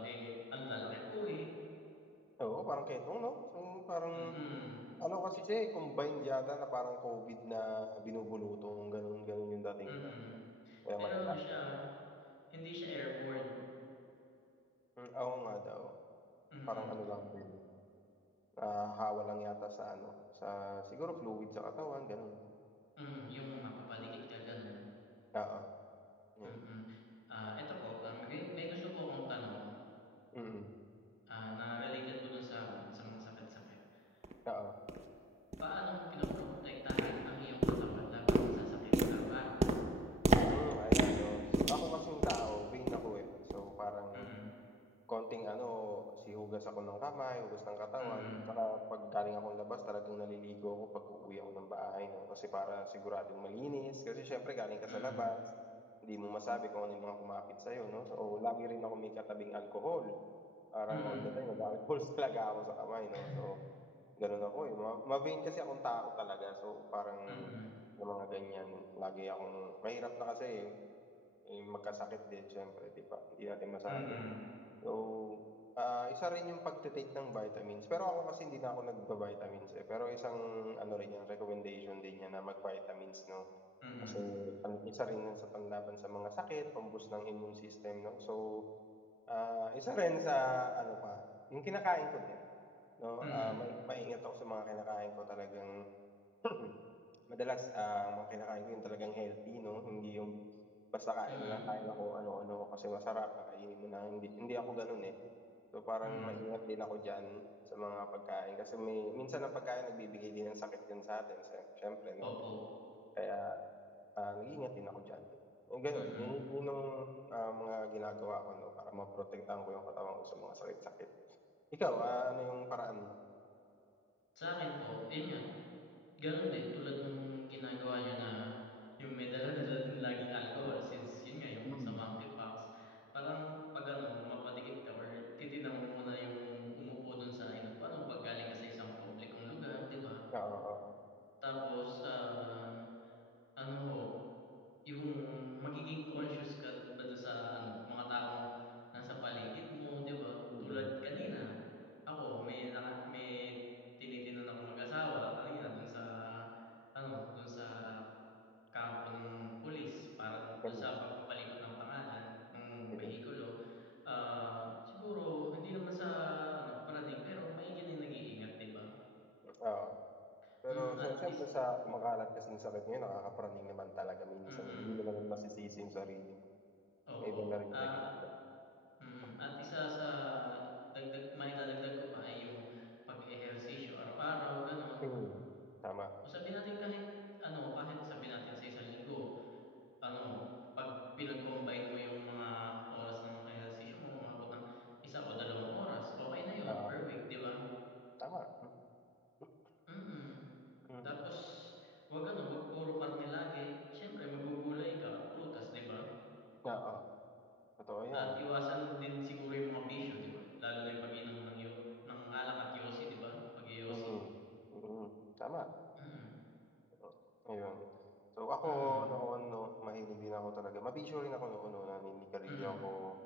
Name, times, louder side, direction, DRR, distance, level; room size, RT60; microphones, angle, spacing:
voice 1, 0.0-1.5 4.1-4.8 9.9-10.4 10.7-11.9 12.5-13.6 16.5-16.9 23.0-24.9 26.4-27.0 27.3-29.8 31.3-33.8 35.6-39.6 44.1-44.5 48.0-48.4 54.9-55.3 60.9-61.2 63.1-63.4 67.3-67.7 73.9-74.4 83.8-84.2 93.2-93.5 101.3-101.6 106.0-106.4 112.2-112.6 115.9-116.3 124.4-125.4 126.1-140.2 141.4-142.9 143.6-144.1 144.9-148.7 148.9-151.6 152.1-153.6 154.0-156.5 156.9-158.0 158.7-168.9 170.7-171.3 174.5-175.0 177.1-178.1 179.0-185.1 186.2-187.0 187.4-189.5 190.0-197.6 199.9-200.4 201.0-206.1 208.1-211.8 212.0-214.2 216.0-216.3 218.6-219.0 222.5-222.8, left 2 dB, 65° left, 0 dB, 6.9 m, -44 dB
voice 2, 2.4-4.3 5.0-10.1 10.9-11.4 15.0-15.9 16.7-17.6 18.6-20.1 20.4-22.4 25.3-25.7 26.4-26.6 30.3-30.7 34.5-34.7 40.5-44.4 45.1-55.4 56.0-60.1 60.7-63.6 64.2-67.5 68.0-70.7 71.4-74.2 74.8-75.4 75.7-83.4 84.0-88.6 89.3-91.2 91.5-92.4 93.0-95.9 96.4-96.7 97.3-100.4 100.9-105.1 105.7-107.4 107.7-112.3 113.2-113.6 114.2-115.2 115.7-120.9 121.7-123.1 131.6-132.0 140.3-140.9 150.5-150.9 160.6-160.9 162.9-163.2 169.4-170.0 170.6-176.4 177.2-178.0 185.0-185.4 185.8-186.1 196.7-196.9 198.2-198.7 200.9-201.2 206.6-207.1 207.9-208.4 213.9-214.3 214.7-215.1 215.4-215.7 217.0-217.1 217.4-217.9 218.4-223.2, left 1 dB, 10° left, 4 dB, 1.9 m, -42 dB
sound 1, 34.2-34.3 34.9-35.0 35.5-35.7 36.2-36.5 36.9-37.3 37.6-42.6 42.9-43.1 43.5-43.7 44.2-44.3, right 1 dB, 35° right, 1.6 m, -33 dB
29.5 x 13.5 x 9.2 m, 2.7 s
head